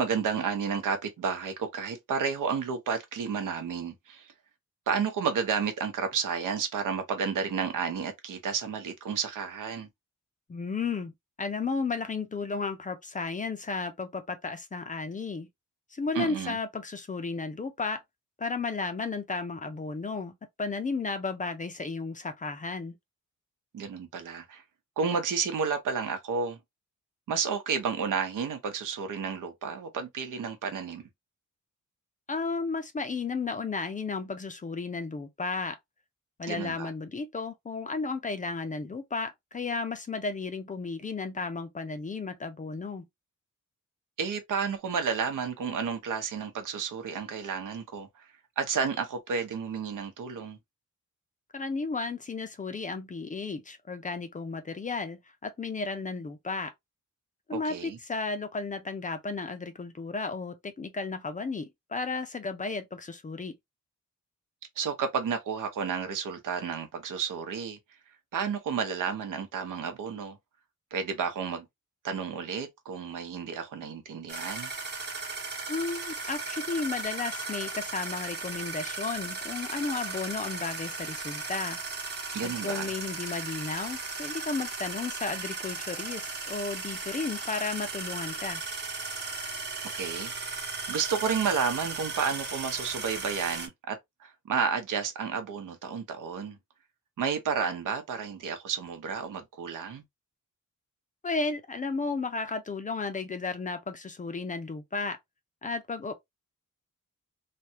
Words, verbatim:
Magandang ani ng kapitbahay ko kahit pareho ang lupa at klima namin. Paano ko magagamit ang crop science para mapaganda rin ang ani at kita sa maliit kong sakahan? Hmm, alam mo malaking tulong ang crop science sa pagpapataas ng ani. Simulan Mm. sa pagsusuri ng lupa para malaman ang tamang abono at pananim na babagay sa iyong sakahan. Ganun pala. Kung magsisimula pa lang ako, mas okay bang unahin ang pagsusuri ng lupa o pagpili ng pananim? Ah, mas mainam na unahin ang pagsusuri ng lupa. Ganun ba? Malalaman mo dito kung ano ang kailangan ng lupa, kaya mas madali ring pumili ng tamang pananim at abono. Eh, paano ko malalaman kung anong klase ng pagsusuri ang kailangan ko at saan ako pwedeng humingi ng tulong? Karaniwan, sinusuri ang pH, organikong material, at mineral ng lupa. Lumapit Okay. sa lokal na tanggapan ng agrikultura o teknikal na kawani para sa gabay at pagsusuri. So kapag nakuha ko ng resulta ng pagsusuri, paano ko malalaman ang tamang abono? Pwede ba akong magtanong ulit kung may hindi ako naintindihan? Hmm, actually, madalas may kasamang rekomendasyon kung anong abono ang bagay sa resulta. At Ganun kung ba? may hindi malinaw, pwede ka magtanong sa agriculturist o dito rin para matulungan ka. Okay. Gusto ko ring malaman kung paano ko masusubaybayan at maa-adjust ang abono taon-taon. May paraan ba para hindi ako sumobra o magkulang? Well, alam mo, makakatulong ang regular na pagsusuri ng lupa at pag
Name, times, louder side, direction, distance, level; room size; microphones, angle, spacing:
voice 1, 0.0-4.3 4.9-9.9 16.1-16.6 23.7-24.6 25.0-26.6 27.3-31.0 36.5-36.9 44.2-48.3 48.6-50.6 57.5-58.0 64.8-67.8 68.3-70.4 70.9-71.7 72.0-74.7 82.3-82.9 89.9-96.6 97.2-100.0, right 6 dB, 80° right, 0.9 m, -31 dB
voice 2, 10.5-11.1 11.4-15.5 15.9-18.0 18.4-20.3 20.6-23.0 32.3-35.8 36.4-43.0 51.5-56.7 57.5-63.5 75.7-81.8 82.4-88.6 101.2-105.2 105.6-106.1, left 4 dB, 25° left, 0.4 m, -33 dB
sound 1, 74.3-93.7, right 4 dB, 35° right, 0.9 m, -36 dB
3.3 x 2.2 x 2.7 m
wide cardioid pair, 170°, 31 cm